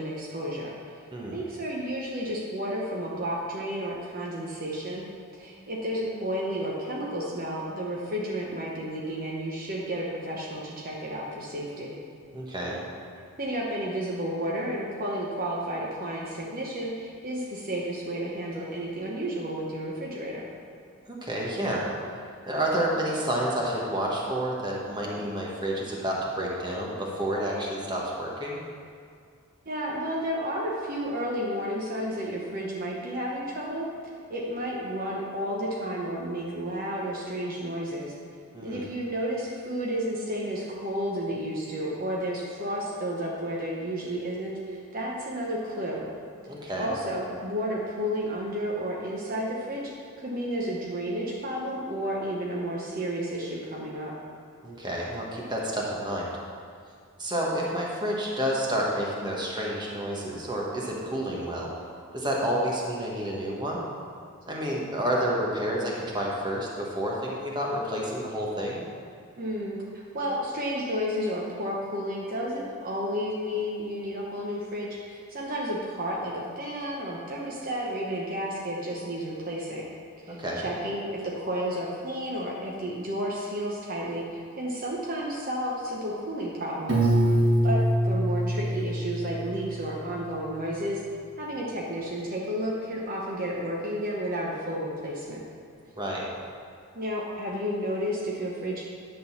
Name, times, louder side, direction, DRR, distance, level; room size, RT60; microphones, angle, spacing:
voice 1, 0.0-5.0 5.3-11.9 12.6-12.8 13.4-20.5 29.7-33.9 34.3-38.1 38.6-46.0 46.7-54.1 69.4-79.9 80.2-87.1 87.6-91.0 91.4-95.4 96.9-98.9, equal, 40° right, -4 dB, 1.0 m, -32 dB
voice 2, 12.3-12.8 21.1-21.8 22.5-28.6 38.5-38.8 46.5-46.9 54.6-56.3 57.2-61.7 62.1-63.8 64.5-68.8 80.3-80.7 96.0-96.3, equal, 20° right, -3 dB, 1.3 m, -29 dB
Piano, 86.9-89.8, right 1 dB, 60° right, 1.9 m, -24 dB
10.5 x 3.9 x 7.1 m, 2.2 s
head